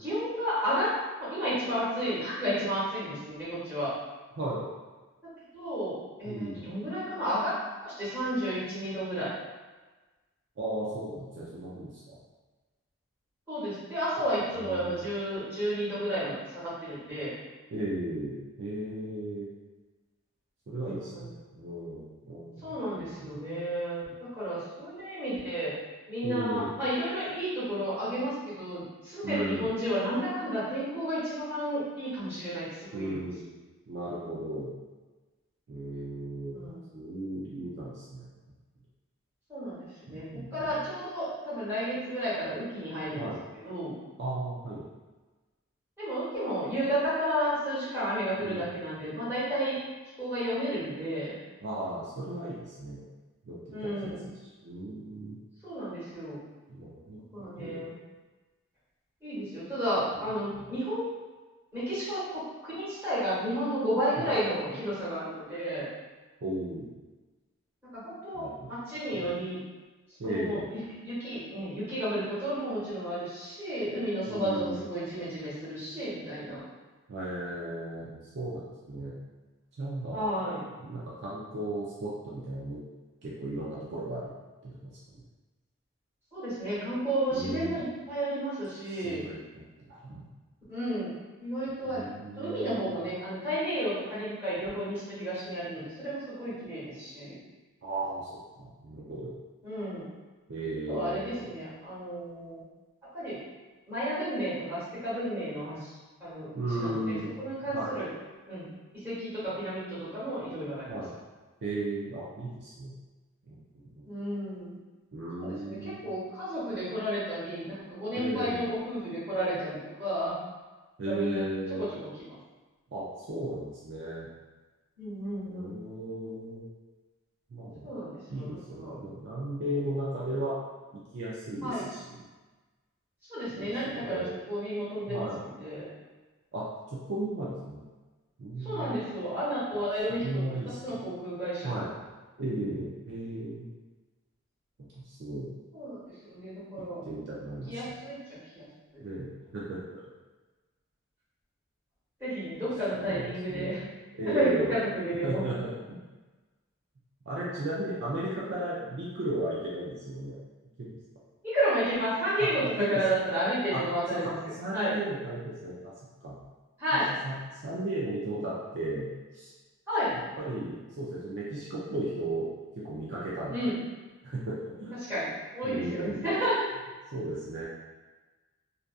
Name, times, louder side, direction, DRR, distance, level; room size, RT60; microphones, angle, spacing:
voice 1, 0.0-0.9 1.2-3.9 5.5-5.9 6.2-7.5 7.8-9.3 13.5-16.3 16.6-17.3 20.8-21.3 22.6-24.0 24.4-25.7 26.1-33.1 36.5-37.1 39.5-39.7 40.1-43.2 43.6-43.9 46.0-49.8 50.2-51.3 53.7-54.2 55.6-56.4 57.3-57.9 59.2-61.0 61.7-65.8 67.9-69.6 70.2-76.6 80.1-80.6 86.3-89.2 90.7-92.0 92.4-97.3 99.6-100.0 100.9-102.6 103.1-103.4 103.9-105.8 106.2-106.5 106.7-108.0 108.5-108.7 109.0-110.9 114.1-114.7 115.4-120.3 121.1-121.4 121.8-121.9 125.0-125.7 127.8-129.0 131.6-131.8 133.3-134.2 134.5-135.3 135.6-135.9 138.6-140.2 140.8-141.7 145.7-146.0 146.2-147.0 147.7-148.2 148.5-148.7 152.2-153.8 154.3-155.4 161.4-164.3 164.7-164.9 166.8-167.1 169.9-170.2 173.5-173.8 175.1-176.6, equal, 10° right, -13 dB, 1.3 m, -32 dB
voice 2, 6.2-6.7 10.6-12.2 14.5-15.0 17.7-19.5 20.7-23.4 26.2-26.8 29.2-29.7 32.9-33.5 33.9-34.7 35.7-36.6 36.9-38.3 40.1-40.8 43.2-43.4 44.2-44.8 48.4-48.7 51.6-53.0 53.5-55.4 56.7-57.9 60.5-60.7 64.2-64.3 66.4-66.9 68.3-68.7 69.1-69.3 70.2-70.7 74.3-74.8 77.1-79.2 79.8-80.3 80.8-82.8 83.2-84.3 84.6-85.2 87.3-87.9 88.8-90.3 91.9-92.9 97.8-98.3 98.6-99.3 100.5-101.5 106.5-107.4 107.7-108.0 110.9-111.2 111.6-112.9 113.5-113.6 113.9-114.0 115.1-116.0 118.1-118.6 121.0-121.8 122.9-124.3 125.4-126.6 127.5-127.9 128.3-130.6 130.9-132.2 133.5-134.3 135.1-135.4 136.5-137.8 138.4-138.9 139.7-139.8 140.1-141.1 141.6-141.9 142.4-143.6 144.9-145.5 146.8-148.0 149.0-150.0 152.9-153.7 154.1-154.8 155.1-156.0 157.3-160.4 160.8-161.0 162.4-163.2 163.7-163.8 164.1-164.3 164.6-165.9 166.2-166.4 166.9-169.5 170.4-172.5 172.8-173.8 174.2-175.0 175.6-176.2 177.1-177.6, right 1 dB, 55° right, -6 dB, 0.4 m, -36 dB
2.6 x 2.3 x 2.3 m, 1.2 s
head